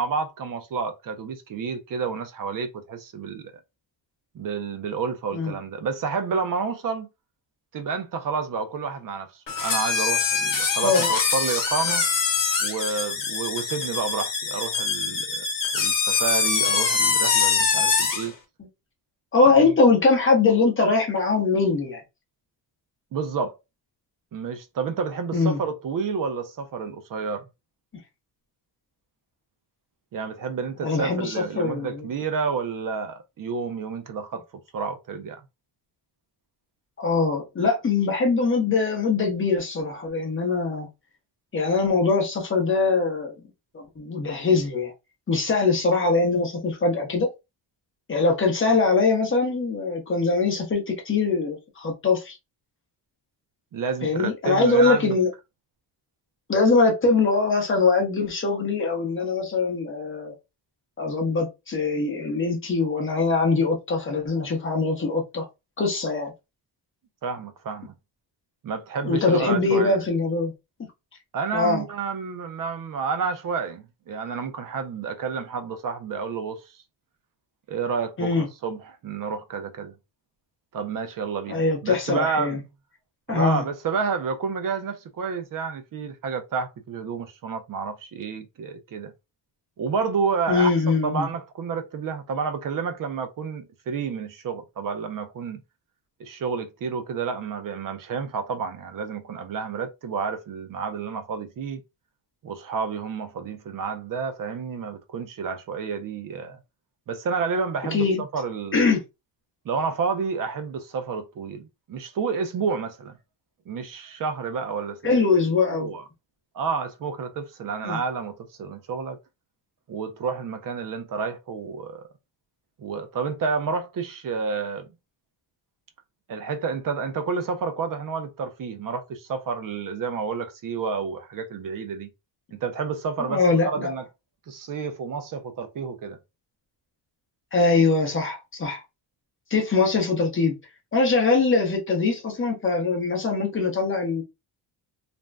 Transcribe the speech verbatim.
مع بعض كمواصلات كاتوبيس كبير كده والناس حواليك وتحس بال... بال... بالألفة والكلام ده. بس احب لما نوصل تبقى انت خلاص بقى كل واحد مع نفسه، انا عايز اروح ال... خلاص توفر لي اقامه و... و... وسيبني بقى براحتي، اروح ال... السفاري، اروح الرحله اللي مش عارف ايه. اه انت والكام حد اللي انت رايح معاهم مين يعني؟ بالظبط. مش طب انت بتحب السفر الطويل ولا السفر القصير؟ يعني بتحب ان انت تسافر لمده كبيره ولا يوم يومين كده خطف بسرعه وترجع؟ اه لا بحب مده مده كبيره الصراحه، لان انا يعني انا موضوع السفر ده مجهز له يعني مش سهل الصراحه، لان بسافر فجاه كده. يعني لو كان سهل عليا مثلا كان زماني سافرت كتير خطافي. لازم يعني انا عايز اقول لك ان لازم ارتب له مثلا واجل شغلي، او ان انا مثلا اظبط ليلتي، وانا هنا عندي قطه فلازم اشوف هعمل ايه في القطه، قصه يعني. فاهمك فاهمك. ما بتحبش انت بتحب ايه بقى في الموضوع؟ انا آه. ما ما انا عشوائي يعني. انا ممكن حد اكلم حد صاحبي اقول له بص ايه رايك بكره الصبح نروح كذا كذا، طب ماشي يلا بينا. ايوه بتحصل بقى اه بس بقى بكون مجهز نفسي كويس يعني، في الحاجه بتاعتي في الهدوم الشنط ما اعرفش ايه كده. وبرضو احسن طبعا انك تكون مرتب لها. طبعا انا بكلمك لما اكون فري من الشغل، طبعا لما يكون الشغل كتير وكده لا ما مش هينفع طبعا يعني. لازم يكون قبلها مرتب وعارف الميعاد اللي انا فاضي فيه واصحابي هم فاضيين في الميعاد ده، فاهمني؟ ما بتكونش العشوائيه دي. بس انا غالبا بحب أكيد. السفر ال... لو انا فاضي احب السفر الطويل، مش طويل اسبوع مثلا، مش شهر بقى ولا سنه. حلو اسبوع أو. اه اسبوع كده تفصل عن العالم وتفصل من شغلك وتروح المكان اللي انت رايحه و... و... طب انت ما رحتش الحته، انت انت كل سفرك واضح ان هو للترفيه، ما رحتش سفر زي ما بقول لك سيوه او الحاجات البعيده دي؟ انت بتحب السفر بس مجرد انك تصيف ومصيف وترفيه وكده؟ ايوه صح صح، صيف مصيف وترتيب. انا شغال في التدريس اصلا، فمثلا ممكن نطلع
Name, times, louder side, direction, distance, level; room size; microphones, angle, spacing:
voice 1, 0.0-3.6 4.3-7.1 7.7-12.0 12.6-15.4 15.7-18.3 19.6-19.7 23.1-23.6 24.3-27.5 30.1-34.4 34.7-35.4 53.7-55.2 67.2-67.9 68.6-70.0 71.3-76.8 77.7-79.9 80.7-82.6 83.3-89.1 89.8-90.7 91.0-95.6 96.2-101.8 102.4-106.6 107.1-108.9 109.7-113.2 113.7-115.2 115.7-116.0 116.5-119.2 119.9-122.0 122.8-124.9 126.3-132.1 132.5-134.1 134.5-136.2, right 5 dB, 45° right, 0.5 m, -30 dB
sound 1, 9.5-18.3, left 5 dB, 45° left, 1.1 m, -24 dB
voice 2, 19.3-22.0 25.3-25.6 30.8-32.1 37.0-40.9 41.5-43.3 43.7-44.9 45.3-47.3 48.1-52.4 54.0-55.3 56.5-60.3 61.0-65.5 65.8-66.3 69.0-70.5 71.5-71.8 78.2-78.5 81.5-82.6 83.3-83.6 90.5-91.3 107.9-108.2 108.7-109.0 115.0-115.9 117.8-118.0 133.2-133.9 137.5-138.8 139.5-140.5 140.9-144.2, left 4 dB, 25° left, 0.8 m, -22 dB
2.5 x 2.1 x 3.2 m
wide cardioid pair, 180°, 46 cm